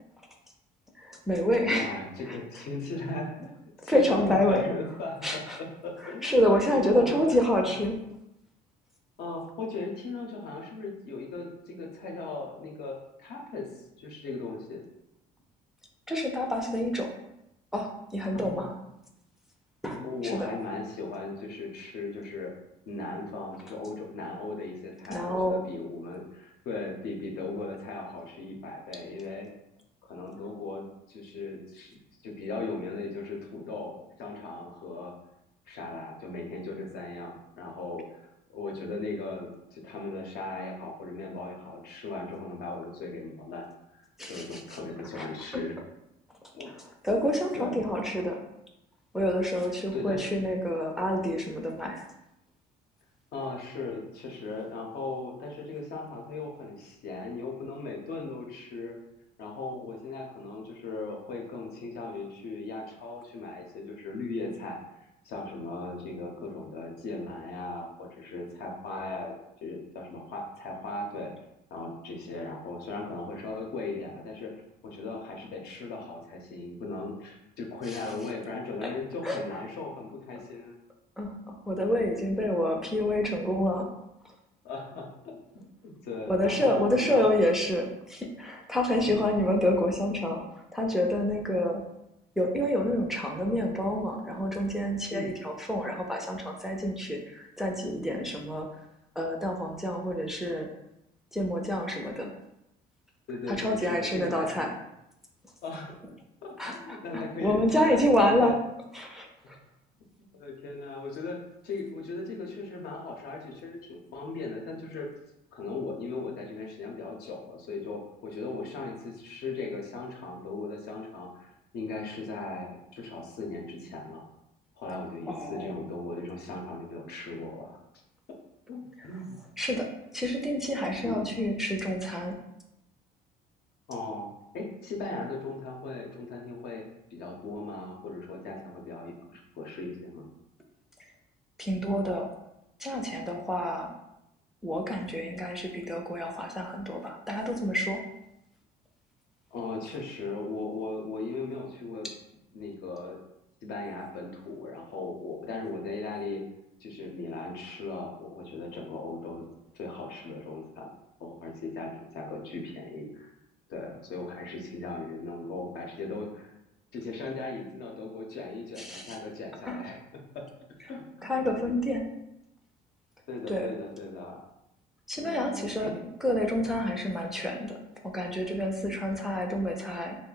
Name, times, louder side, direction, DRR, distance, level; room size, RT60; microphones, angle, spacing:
voice 1, 1.0-1.9 2.3-2.4 3.9-4.7 5.2-5.6 6.0-8.0 16.1-17.1 17.7-18.7 19.8-20.5 25.1-25.5 44.2-44.6 45.1-45.3 45.5-45.6 47.0-48.4 49.1-52.0 77.9-78.0 78.8-78.9 79.2-79.4 81.2-83.9 86.3-90.4 90.7-91.8 92.4-98.7 99.2-100.7 101.3-102.3 103.5-104.7 106.6-108.6 108.9-109.6 125.3-125.7 129.6-132.4 141.6-142.3 142.8-143.9 144.6-148.0 168.8-169.2 169.6-169.8 171.2-172.0 173.5-173.7 175.1-175.9 176.2-177.8 178.0-180.2, left 1 dB, ahead, 0 dB, 0.4 m, -28 dB
voice 2, 1.7-3.5 3.8-7.7 9.2-14.8 18.3-18.7 19.9-22.5 22.9-29.5 30.0-35.1 35.7-43.7 43.9-44.0 44.3-45.8 46.5-46.7 47.5-48.1 49.9-50.3 53.3-59.0 59.4-64.8 65.2-69.4 69.6-71.3 71.7-80.7 84.6-87.3 89.0-89.3 95.1-95.4 103.3-104.7 105.6-105.9 106.4-108.0 108.4-108.5 109.4-109.5 110.3-111.4 111.6-115.1 115.5-124.2 124.8-127.8 128.7-129.4 131.0-131.3 133.9-136.8 137.1-140.3 149.5-152.1 152.5-153.2 153.6-156.4 156.8-159.5 159.7-160.9 161.2-163.3 163.7-166.5 166.9-170.4 170.9-171.8 173.3-174.4 175.2-175.9, left 3 dB, 70° left, 1 dB, 0.6 m, -38 dB
2.4 x 2.1 x 3.7 m, 0.85 s
cardioid pair, 110°, 17 cm